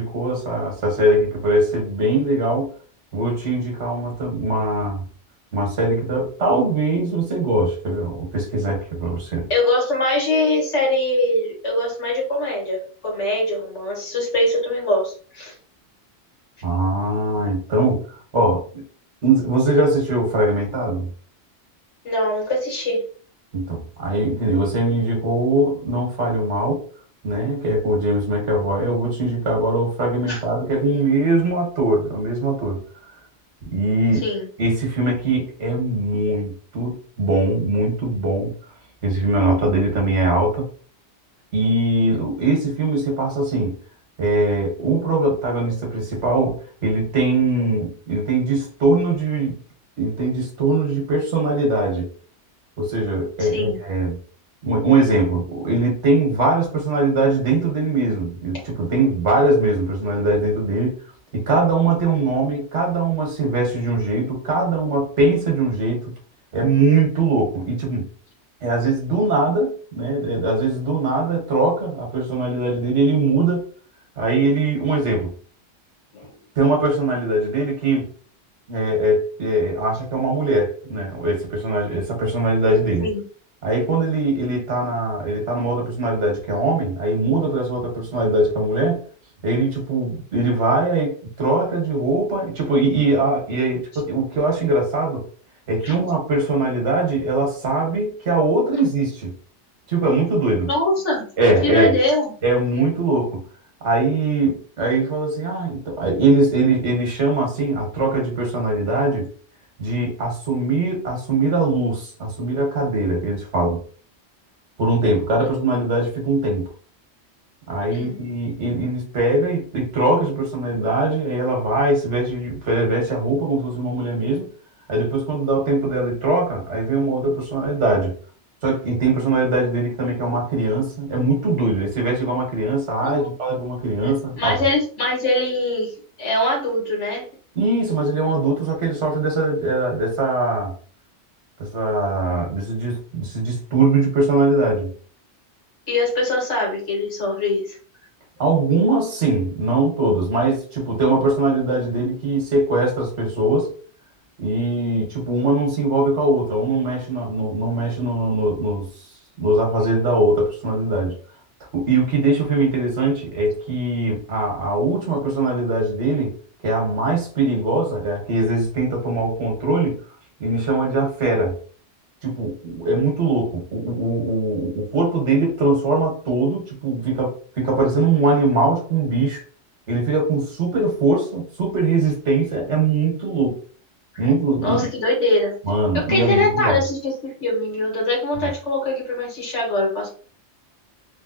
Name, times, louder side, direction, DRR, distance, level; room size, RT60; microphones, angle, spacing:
voice 1, 0.0-2.7 3.1-5.0 5.5-9.5 16.6-18.0 18.3-18.8 19.2-21.1 23.5-26.8 27.2-32.8 33.7-34.3 34.6-38.5 39.0-40.7 41.5-43.7 44.2-49.6 50.0-52.1 52.8-54.2 54.6-61.0 61.3-66.1 66.5-68.1 68.6-73.6 74.2-75.3 76.6-78.1 78.7-83.1 83.6-89.0 89.4-95.2 95.7-99.3 99.9-100.7 101.4-101.9 102.4-103.4 103.8-109.3 109.8-113.8 114.8-116.7 117.7-124.4 124.9-128.1 128.6-134.5 137.5-140.7 141.6-144.9 148.4-153.7 154.4-158.9 159.4-161.1 161.7-166.3 166.6-170.0 170.4-171.5 172.2-179.4 179.9-183.6 184.2-184.9 185.6-186.8, right 2 dB, 80° right, 1 dB, 1.5 m, -21 dB
voice 2, 9.5-15.5 22.0-23.0 30.3-30.4 34.2-34.4 53.4-53.8 76.1-76.3 83.0-83.2 95.8-95.9 100.7-101.3 101.6-102.3 117.9-118.2 133.0-133.3 134.4-135.9 136.2-137.2 145.9-147.8 184.1-184.2 184.6-185.5 185.9-187.1 187.4-190.1, left 1 dB, 80° left, -1 dB, 1.7 m, -22 dB
3.5 x 2.5 x 2.6 m, 0.41 s
omnidirectional pair, 1.2 m